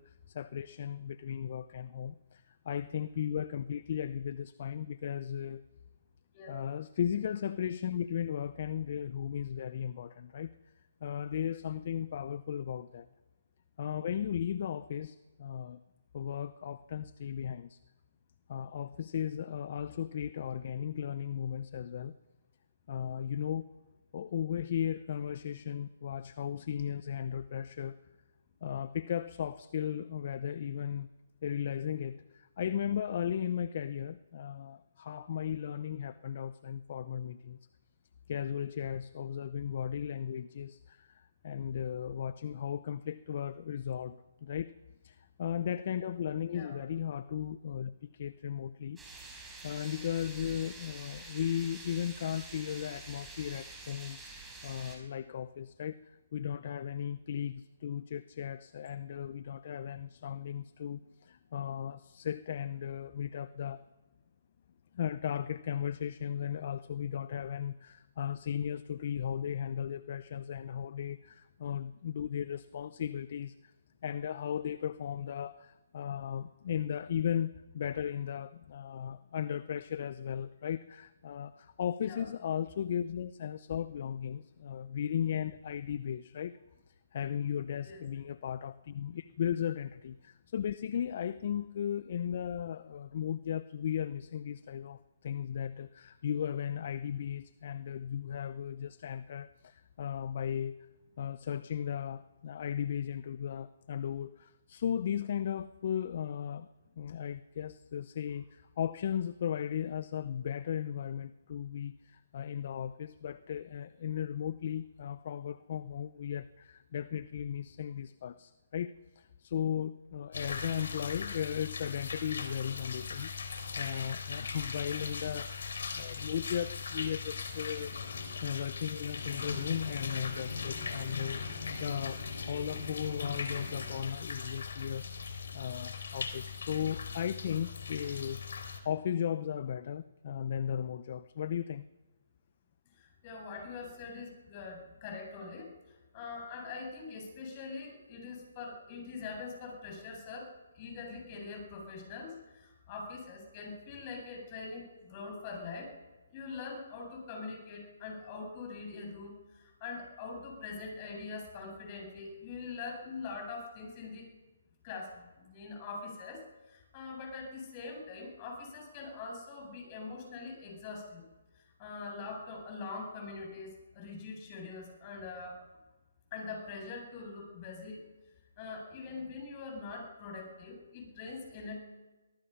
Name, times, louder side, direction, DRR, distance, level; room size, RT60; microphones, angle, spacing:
voice 1, 0.0-5.6 6.5-10.5 11.0-13.1 13.8-15.8 16.1-17.8 18.5-22.1 22.9-23.6 24.1-28.0 28.6-31.1 31.4-37.6 38.3-44.7 45.0-49.0 49.6-54.3 54.6-63.8 64.9-73.7 74.0-86.6 87.1-100.8 101.2-106.7 107.0-123.3 123.8-127.9 128.4-131.4 131.8-135.3 135.5-141.9, left 9 dB, 50° left, 16 dB, 0.7 m, -36 dB
sound 1, 49.0-55.0, right 3 dB, 10° right, 5.8 m, -48 dB
sound 2, 120.3-138.8, left 5 dB, 70° left, 3.8 m, -39 dB
voice 2, 143.0-145.7 146.1-150.5 150.7-155.9 156.3-164.3 164.8-166.4 166.7-171.2 171.8-175.6 176.3-178.0 178.6-181.7, left 4 dB, 30° left, 1 dB, 8.0 m, -43 dB
23.5 x 19.0 x 5.9 m, 1.2 s
hypercardioid pair, 150°, 0 cm